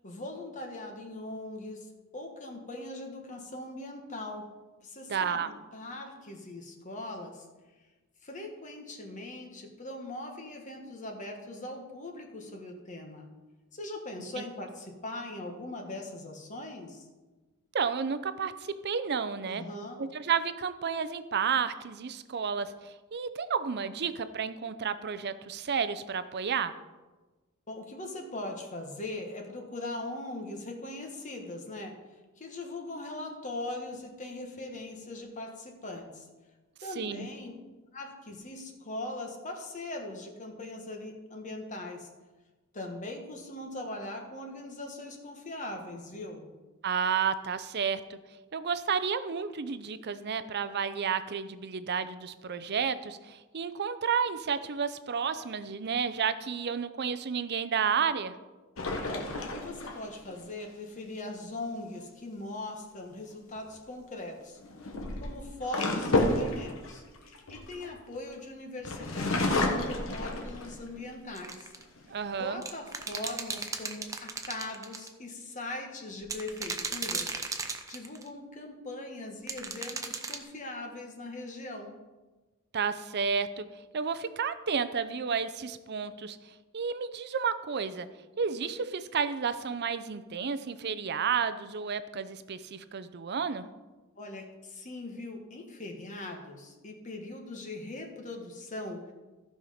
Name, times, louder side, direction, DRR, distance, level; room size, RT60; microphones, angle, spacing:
voice 1, 0.0-1.9 2.1-4.5 4.8-7.4 8.2-13.3 13.7-17.0 19.5-20.0 27.7-32.0 32.4-36.3 36.8-37.6 37.9-42.1 42.7-46.5 59.1-64.6 65.2-71.7 72.4-77.4 77.9-81.9 94.2-99.1, left 2 dB, 35° left, 2 dB, 1.3 m, -40 dB
voice 2, 5.1-5.5 14.3-14.4 17.7-19.6 20.0-26.7 37.0-37.3 46.8-48.2 48.5-58.3 72.1-72.6 82.7-83.6 83.9-86.4 86.7-88.1 88.4-93.7, right 6 dB, 50° right, 13 dB, 0.6 m, -31 dB
sound 1, 58.8-60.4 63.3-63.6 64.6-68.3 68.8-71.0 71.5-71.6 72.0-72.5, left 2 dB, 75° left, 1.4 m, -31 dB
sound 2, 71.4-71.8 72.6-75.1 76.2-78.3 79.5-80.4, right 4 dB, 15° right, 0.8 m, -35 dB
14.5 x 5.6 x 5.0 m, 1.2 s
head